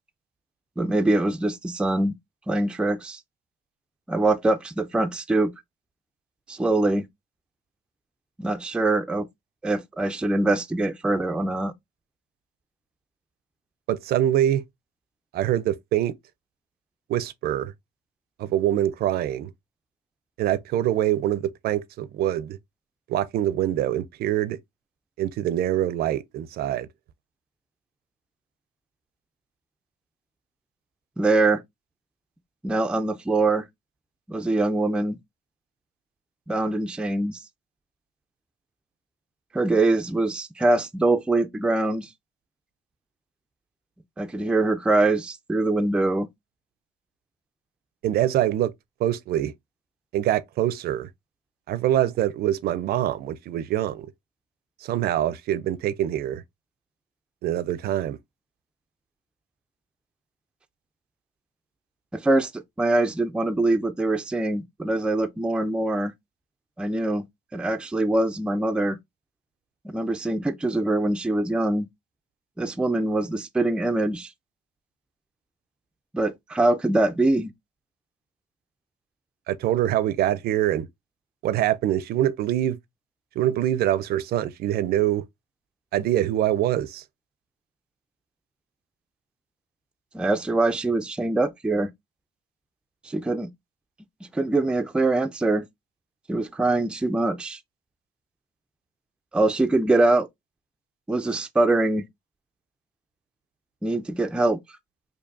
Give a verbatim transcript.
but maybe it was just the sun playing tricks. I walked up to the front stoop slowly, not sure of if I should investigate further or not. But suddenly I heard the faint whisper of a woman crying, and I peeled away one of the planks of wood blocking the window and peered into the narrow light inside. There, knelt on the floor, was a young woman, bound in chains. Her gaze was cast dolefully at the ground. I could hear her cries through the window. And as I looked closely and got closer, I realized that it was my mom when she was young. Somehow she had been taken here in another time. At first, my eyes didn't want to believe what they were seeing, but as I looked more and more, I knew it actually was my mother. I remember seeing pictures of her when she was young. This woman was the spitting image. But how could that be? I told her how we got here and what happened, and she wouldn't believe she wouldn't believe that I was her son. She had no idea who I was. I asked her why she was chained up here. She couldn't she couldn't give me a clear answer. She was crying too much. All she could get out was a sputtering need to get help.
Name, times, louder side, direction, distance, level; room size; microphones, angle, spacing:
voice 1, 0.8-2.2 2.5-3.2 4.1-5.5 6.5-7.1 8.4-9.3 9.6-11.7 31.2-31.6 32.6-33.6 34.3-35.2 36.5-37.4 39.5-42.1 44.2-46.3 62.1-66.1 66.8-67.3 67.5-69.0 69.8-71.9 72.6-74.3 76.1-77.5 90.1-91.9 93.1-93.5 94.3-95.6 96.3-97.6 99.3-100.3 101.1-102.1 103.8-104.6, right 2 dB, 5° right, 0.3 m, -23 dB
voice 2, 13.9-14.6 15.3-16.1 17.1-17.7 18.4-19.5 20.4-22.6 23.1-24.6 25.2-26.9 48.0-48.7 49.0-49.5 50.1-51.1 51.7-54.1 54.8-56.4 57.4-58.2 79.5-80.9 81.4-82.8 83.4-85.3 85.9-87.0, right 12 dB, 65° right, 0.5 m, -24 dB
4.5 x 2.6 x 2.5 m
cardioid pair, 110°, 17 cm